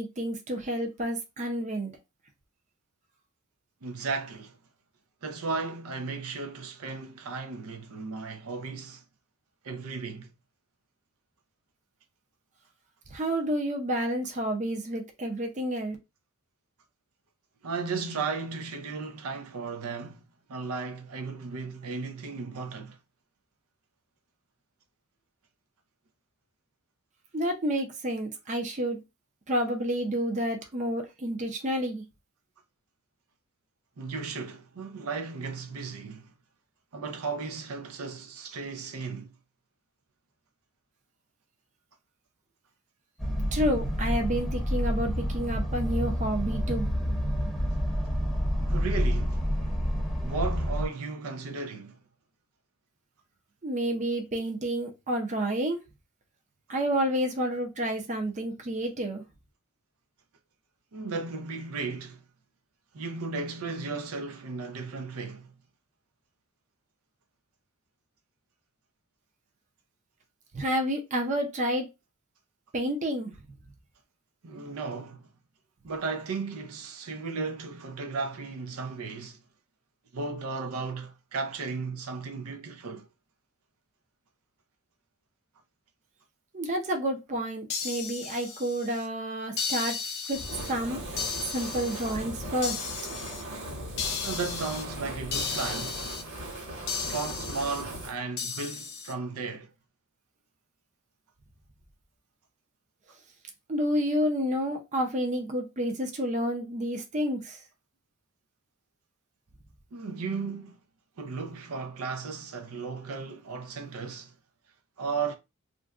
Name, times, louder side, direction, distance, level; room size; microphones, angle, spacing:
voice 1, 0.0-1.9 13.1-16.0 27.3-29.0 29.5-32.0 43.5-46.9 53.6-55.8 56.7-59.2 70.5-71.9 72.7-73.3 86.5-90.0 90.3-90.4 90.7-91.0 91.5-92.8 103.7-107.6, equal, 35° right, 0.6 m, -29 dB
voice 2, 3.8-4.6 5.2-9.0 9.6-10.3 17.6-20.2 20.5-23.0 34.0-36.3 36.9-39.3 48.7-49.4 50.2-52.0 60.9-62.2 62.9-65.5 74.4-75.3 75.8-79.4 80.1-83.1 94.2-96.0 96.9-99.7 109.9-110.8 111.2-114.3 115.0-115.3, right 4 dB, 75° right, 0.5 m, -35 dB
sound 1, 43.2-50.9, equal, ahead, 0.8 m, -28 dB
sound 2, 87.7-89.1 89.6-90.7 91.2-92.2 92.6-93.4 94.0-94.8 95.3-96.2 96.9-97.8 98.4-99.1, left 6 dB, 50° left, 0.5 m, -35 dB
Fire, 90.3-98.2, right 1 dB, 55° right, 1.3 m, -38 dB
2.5 x 2.2 x 3.5 m
head